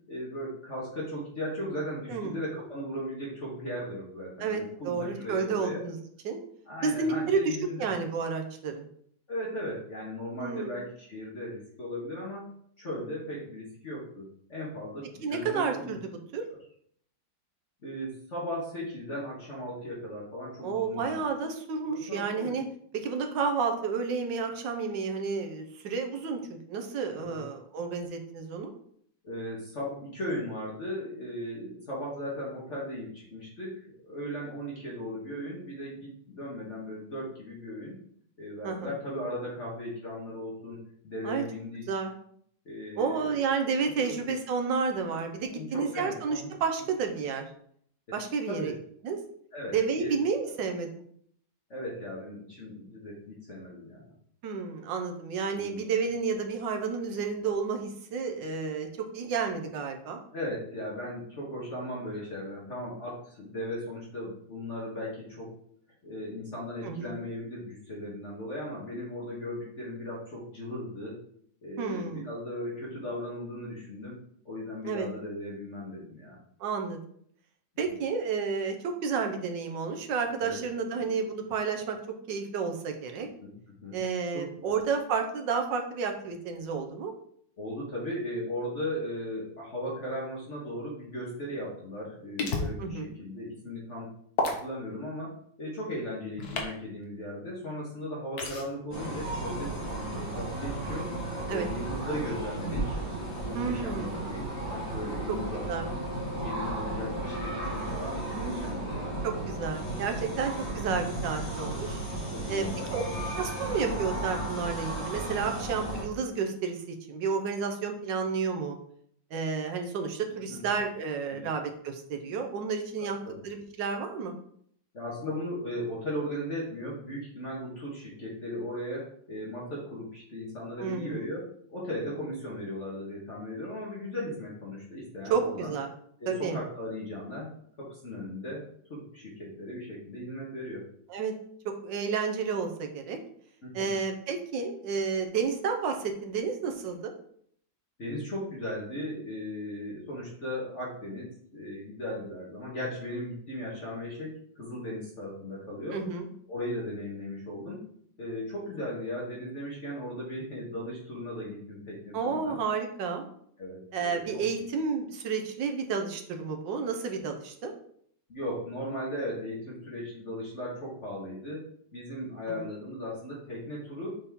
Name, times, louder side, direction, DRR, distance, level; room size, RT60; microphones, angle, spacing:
voice 1, 0.1-5.8 6.7-7.9 9.3-12.5 12.8-16.0 17.8-21.2 21.9-22.5 27.3-27.4 29.2-38.0 38.4-42.0 42.7-43.4 43.8-44.2 45.5-46.5 48.5-48.7 49.5-50.2 51.7-54.1 55.6-55.8 60.3-65.5 66.0-71.2 71.6-74.2 74.5-76.4 77.9-78.0 80.4-80.6 81.0-81.1 83.4-84.0 84.3-84.7 87.6-94.1 94.4-101.1 101.5-103.0 103.4-105.9 106.4-109.2 110.3-110.4 112.3-113.2 120.5-120.6 121.3-121.4 123.0-123.4 124.9-131.4 131.7-135.7 136.2-137.5 137.8-140.8 143.6-143.9 148.0-151.3 151.5-156.0 156.5-157.9 158.2-162.6 163.6-164.4 168.3-174.2, left 1 dB, 40° left, -5 dB, 1.7 m, -37 dB
voice 2, 4.4-6.0 6.2-6.4 6.8-8.9 10.4-10.8 15.2-16.0 16.3-16.4 20.6-22.6 22.9-26.4 26.7-28.7 38.6-38.9 41.2-41.4 41.9-42.1 43.0-47.5 48.1-48.7 49.0-49.2 49.7-50.9 54.4-58.9 59.1-60.2 66.8-67.2 71.8-72.3 74.8-75.1 76.6-77.0 77.8-82.0 82.3-83.3 83.9-87.1 92.8-93.1 101.5-101.7 103.5-104.2 105.3-105.4 105.7-105.9 108.4-108.8 109.2-112.0 112.5-112.7 112.9-113.0 113.3-118.8 119.3-123.2 123.4-124.3 130.8-131.3 135.3-135.9 136.3-136.6 141.1-141.3 141.6-143.2 143.7-147.1 155.9-156.3 162.1-163.3 163.9-167.7 172.5-172.6, right 5 dB, 75° right, 5 dB, 1.6 m, -31 dB
sound 1, 92.4-92.7 94.4-94.6 96.4-96.7 98.4-98.6, left 3 dB, 60° left, 1.5 m, -29 dB
sound 2, 98.9-116.0, right 1 dB, 80° left, 2.8 m, -34 dB
7.1 x 4.2 x 3.6 m, 0.64 s
omnidirectional pair, 2.0 m